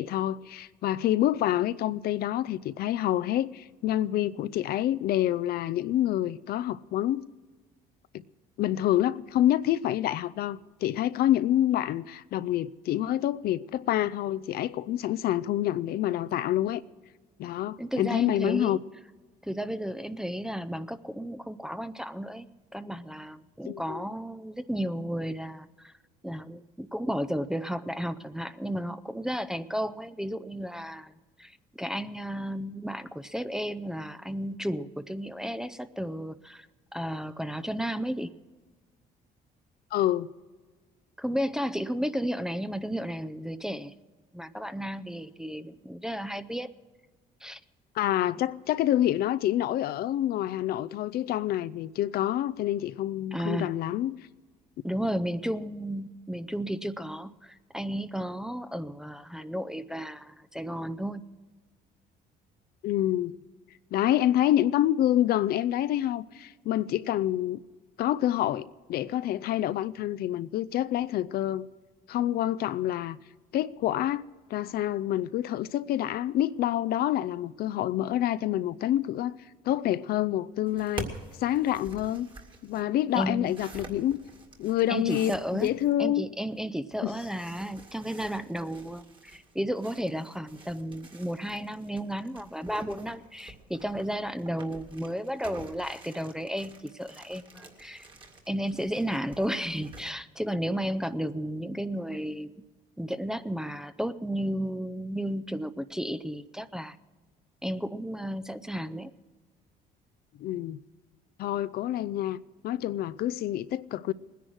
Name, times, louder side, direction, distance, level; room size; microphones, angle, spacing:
voice 1, 0.0-7.2 8.1-8.2 8.6-16.8 17.4-18.8 23.7-24.0 39.9-40.3 48.0-54.2 62.8-63.4 63.9-67.6 68.0-71.7 72.1-73.2 73.5-74.2 74.5-79.4 79.7-81.1 81.4-82.3 82.6-84.2 84.6-86.2 87.0-87.1 110.4-110.8 111.4-112.4 112.6-114.1, left 12 dB, 65° left, 0.5 m, -27 dB
voice 2, 17.8-18.8 19.4-22.5 22.7-25.9 26.2-31.1 31.4-36.7 36.9-38.3 41.2-43.9 44.3-46.7 47.4-47.6 53.3-53.7 54.8-61.2 83.1-83.6 84.9-85.7 86.0-98.1 98.5-102.5 103.0-107.0 107.6-109.1, equal, 5° right, 0.5 m, -33 dB
sound 1, 80.7-85.9 86.9-100.1, right 2 dB, 30° right, 2.2 m, -47 dB
19.5 x 10.0 x 6.3 m
cardioid pair, 110°, 17 cm